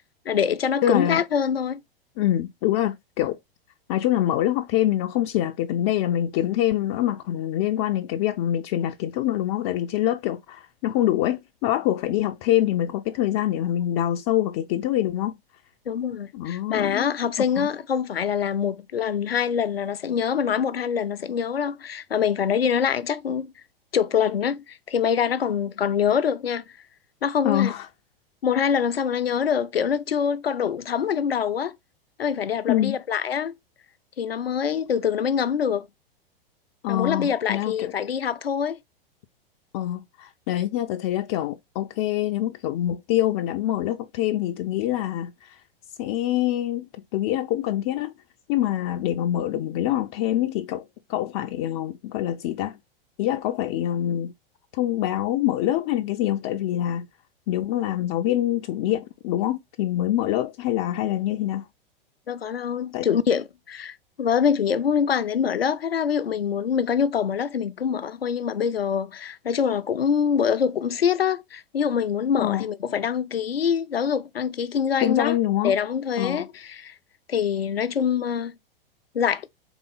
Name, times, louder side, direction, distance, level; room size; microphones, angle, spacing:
voice 1, 0.3-1.8 15.9-23.5 23.9-26.6 27.2-27.7 28.4-31.7 32.2-33.5 34.2-35.9 36.9-38.8 62.3-75.4 75.6-76.9 77.3-78.5 79.1-79.5, left 7 dB, 80° left, 0.5 m, -24 dB
voice 2, 0.8-1.2 2.2-3.4 3.9-15.3 16.3-17.2 17.6-17.7 27.4-27.9 32.7-33.0 36.8-37.9 39.7-45.6 46.0-48.1 48.5-50.8 51.1-52.7 53.2-54.3 54.7-57.1 57.5-61.7 62.9-63.1 72.4-72.7 75.0-75.8 76.2-76.5, left 13 dB, 30° left, 0.3 m, -25 dB
4.0 x 3.5 x 3.7 m
figure-of-eight pair, 100°, 29 cm